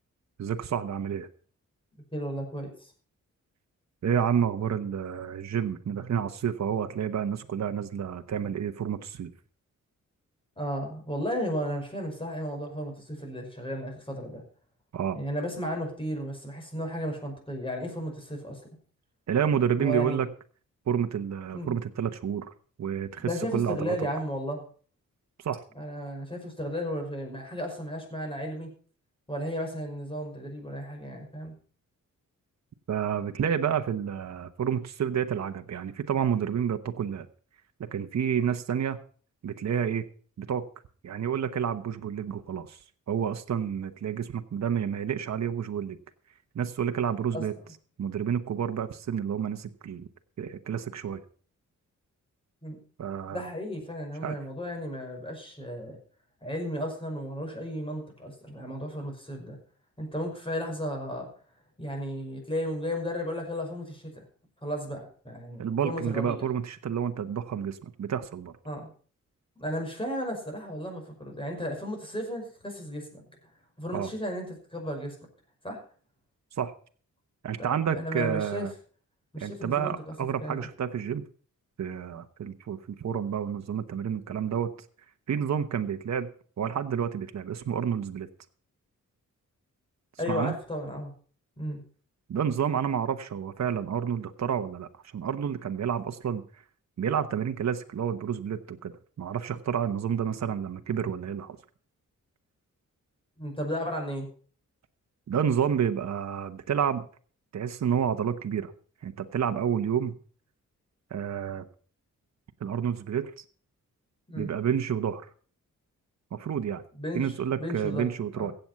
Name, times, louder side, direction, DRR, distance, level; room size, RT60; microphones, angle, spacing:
voice 1, 0.4-1.3 4.0-9.3 14.9-15.2 19.3-20.3 20.9-22.5 22.8-24.0 25.4-25.6 32.9-37.3 37.8-39.0 39.4-40.1 40.4-40.6 41.0-42.8 43.1-46.0 46.5-47.5 48.0-50.1 50.4-51.2 53.0-53.4 54.2-54.4 65.6-68.5 73.9-74.1 76.6-76.7 77.4-78.7 79.4-81.3 81.8-84.7 85.3-86.3 86.6-88.3 90.3-90.5 92.3-96.4 97.0-98.9 99.2-101.6 105.3-107.0 107.5-108.7 109.0-110.1 111.1-111.6 112.6-113.4 114.4-115.3 116.3-116.8 117.1-118.5, right 8 dB, 60° right, 8 dB, 1.1 m, -29 dB
voice 2, 2.1-2.9 10.6-14.4 15.1-18.6 19.8-20.2 21.5-21.8 23.2-24.6 25.8-28.7 29.3-31.6 47.3-47.4 52.6-52.8 53.3-56.0 56.4-59.6 60.0-61.3 61.8-64.3 64.6-66.5 68.7-68.9 69.6-73.2 73.8-75.2 75.6-75.8 77.6-78.7 79.3-80.1 80.4-80.7 90.2-91.1 91.6-91.8 103.4-104.3 114.3-114.5 117.0-117.3 117.6-118.5, equal, 15° left, 2 dB, 5.5 m, -34 dB
16.0 x 8.0 x 5.8 m, 0.43 s
wide cardioid pair, 100°, 31 cm